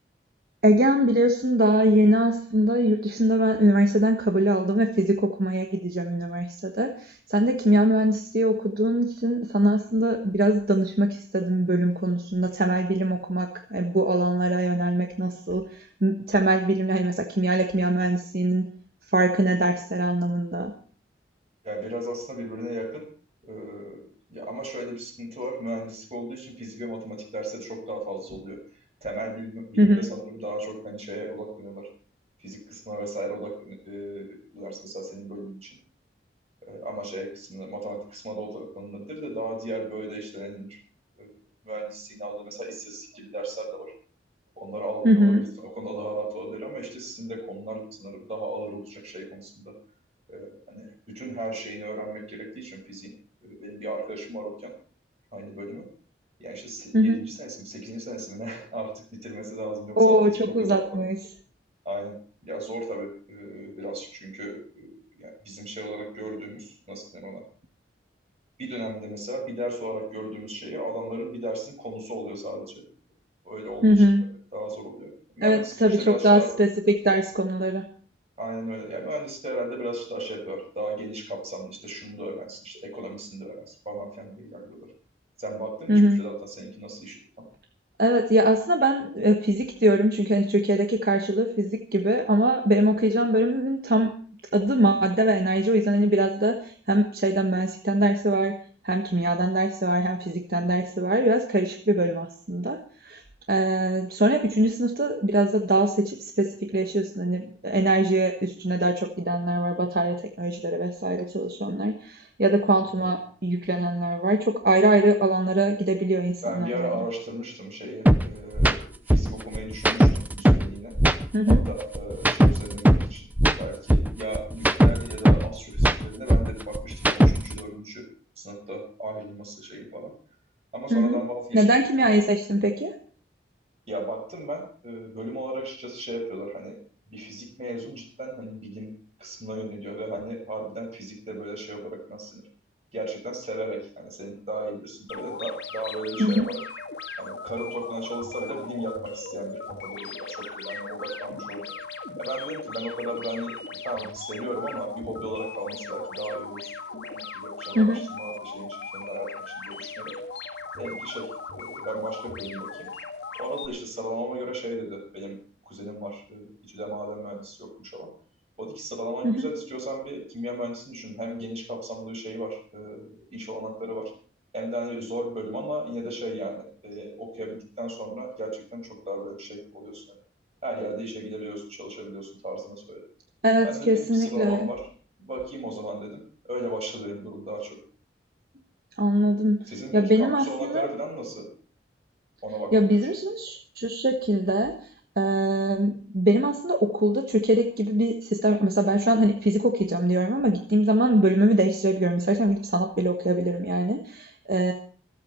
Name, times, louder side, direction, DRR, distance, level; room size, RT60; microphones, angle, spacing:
voice 1, 0.6-18.7 19.1-20.7 29.8-30.1 45.0-45.4 56.9-57.2 60.0-61.2 73.8-74.2 75.4-77.8 85.9-86.2 88.0-94.2 94.5-98.6 98.8-103.2 103.5-116.9 121.3-121.6 130.9-131.2 131.5-132.9 146.2-146.5 157.7-158.0 169.2-169.5 183.4-184.7 189.0-190.9 192.7-194.8 195.2-204.7, right 1 dB, 55° right, 5 dB, 1.4 m, -22 dB
voice 2, 21.6-23.0 23.4-24.0 24.3-28.6 29.0-31.9 32.4-35.7 36.6-40.8 41.2-41.3 41.6-43.9 44.6-49.7 50.3-50.9 51.1-53.1 53.4-54.7 55.3-55.9 56.4-61.0 61.8-62.1 62.4-67.4 68.6-72.8 73.4-74.1 74.5-75.1 75.4-76.5 78.4-84.9 85.4-87.5 112.9-113.1 116.4-120.9 121.5-123.2 123.6-128.0 128.4-130.1 130.7-132.3 133.9-136.8 137.1-138.9 139.2-142.4 142.9-146.6 147.2-151.6 152.2-153.5 153.8-160.1 160.8-162.9 163.3-165.4 165.6-168.1 168.6-173.0 173.3-174.1 174.5-180.0 180.6-183.0 183.6-184.9 185.3-187.8 189.7-191.5 192.4-193.1, right 1 dB, 35° right, 1 dB, 6.6 m, -35 dB
sound 1, 118.1-118.2 118.5-118.7 119.1-120.7 121.0-123.1 123.4-125.5 125.7-127.6, right 1 dB, 10° right, 0.8 m, -19 dB
sound 2, 145.1-163.7, left 5 dB, 75° left, 2.1 m, -38 dB
26.0 x 8.7 x 4.7 m, 0.42 s
head